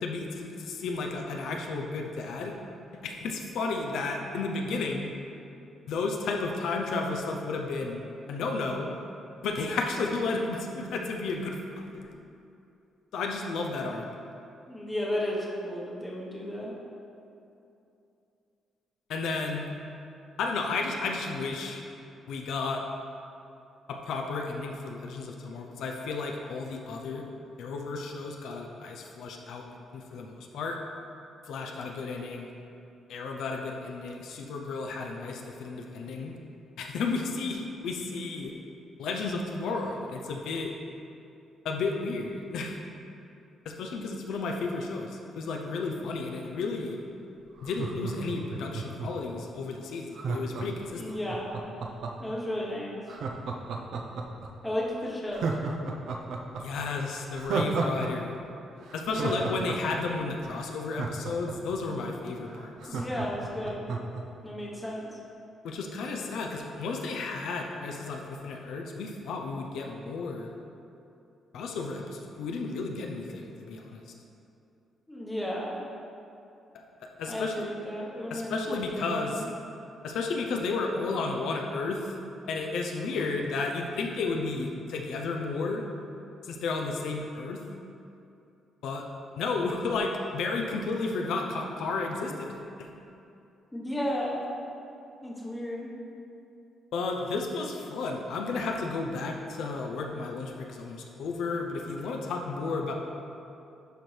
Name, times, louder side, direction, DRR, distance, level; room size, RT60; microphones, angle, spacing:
voice 1, 0.0-2.5 3.0-5.1 5.9-8.9 9.4-11.6 12.0-12.2 13.1-14.0 19.1-19.7 20.4-21.8 22.3-22.8 23.9-27.3 27.6-29.6 29.9-30.8 31.5-32.5 33.1-36.3 36.8-38.5 39.0-40.7 41.6-42.8 43.6-47.0 47.6-51.2 56.6-58.3 58.9-63.0 65.6-70.5 71.5-74.0 77.2-77.5 78.3-79.4 80.0-82.1 82.5-85.8 86.4-87.6 88.8-89.0 89.4-92.9 96.9-102.9, left 3 dB, 70° left, 2 dB, 0.6 m, -33 dB
voice 2, 14.7-16.8 50.9-51.5 52.2-53.2 54.6-55.4 59.1-59.5 62.9-63.9 64.4-65.1 75.1-75.8 77.3-79.5 93.7-94.4 95.2-95.9, left 1 dB, 5° left, -4 dB, 1.0 m, -33 dB
Laughter, 47.6-49.3 50.1-52.3 53.1-54.5 54.8-54.9 55.3-58.1 58.3-58.4 58.8-61.7 62.2-62.3 62.5-64.2 64.6-64.7, right 4 dB, 60° right, 0.6 m, -33 dB
11.5 x 4.5 x 3.3 m, 2.7 s
cardioid pair, 170°, 0 cm